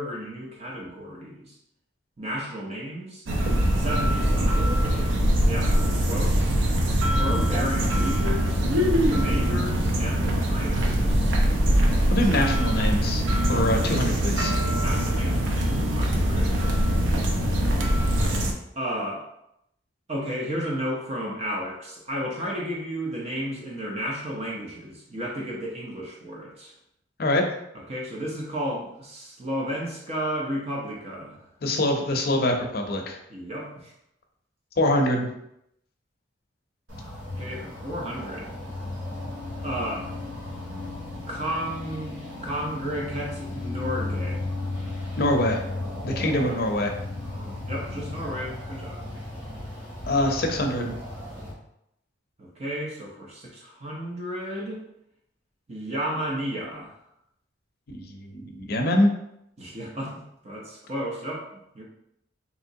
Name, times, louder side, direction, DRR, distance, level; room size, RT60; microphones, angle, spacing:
voice 1, 0.0-1.6 2.2-3.2 3.7-4.8 5.4-6.6 7.2-8.7 9.0-11.4 14.6-16.8 18.8-19.3 20.1-26.7 27.7-31.5 33.3-33.9 37.4-38.5 39.6-40.1 41.3-44.5 46.4-46.6 47.2-49.2 52.4-54.8 55.7-57.0 59.6-61.8, equal, 35° right, -3 dB, 0.6 m, -33 dB
sound 1, 3.3-18.5, equal, 85° right, 0.6 m, -23 dB
voice 2, 12.1-13.2 13.5-14.5 27.2-27.4 31.6-33.2 34.8-35.3 45.2-45.6 46.0-46.9 50.1-50.9 57.9-59.1, left 1 dB, 55° left, 2 dB, 0.6 m, -24 dB
sound 2, 36.9-51.5, left 2 dB, 65° right, 1.3 m, -35 dB
3.7 x 2.9 x 2.7 m, 0.80 s
head